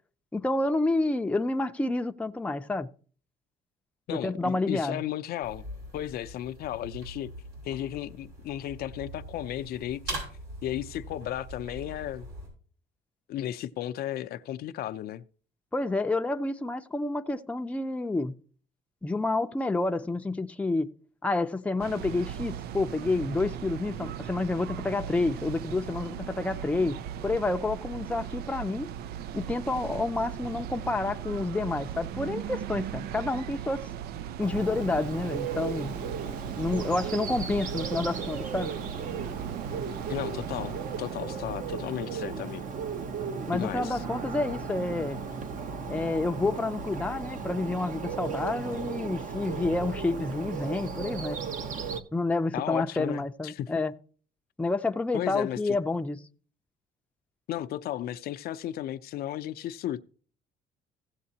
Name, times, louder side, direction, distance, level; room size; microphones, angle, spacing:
voice 1, 0.3-2.9 4.1-5.0 15.7-18.3 19.0-20.9 21.2-28.9 29.3-33.9 34.4-35.9 36.6-38.7 43.5-45.2 45.9-51.4 52.1-53.9 54.6-56.2, left 2 dB, 10° left, 0.6 m, -29 dB
voice 2, 4.1-5.6 5.9-7.3 7.6-10.2 10.6-12.3 13.3-15.2 40.1-42.6 43.5-44.0 52.5-53.7 55.1-55.8 57.5-60.0, left 12 dB, 65° left, 0.5 m, -34 dB
sound 1, 5.4-12.5, right 1 dB, 85° right, 6.0 m, -42 dB
sound 2, 21.8-41.1, right 9 dB, 70° right, 0.4 m, -38 dB
Bird, 34.4-52.0, right 6 dB, 50° right, 1.0 m, -35 dB
16.0 x 7.4 x 2.8 m
cardioid pair, 110°, 17 cm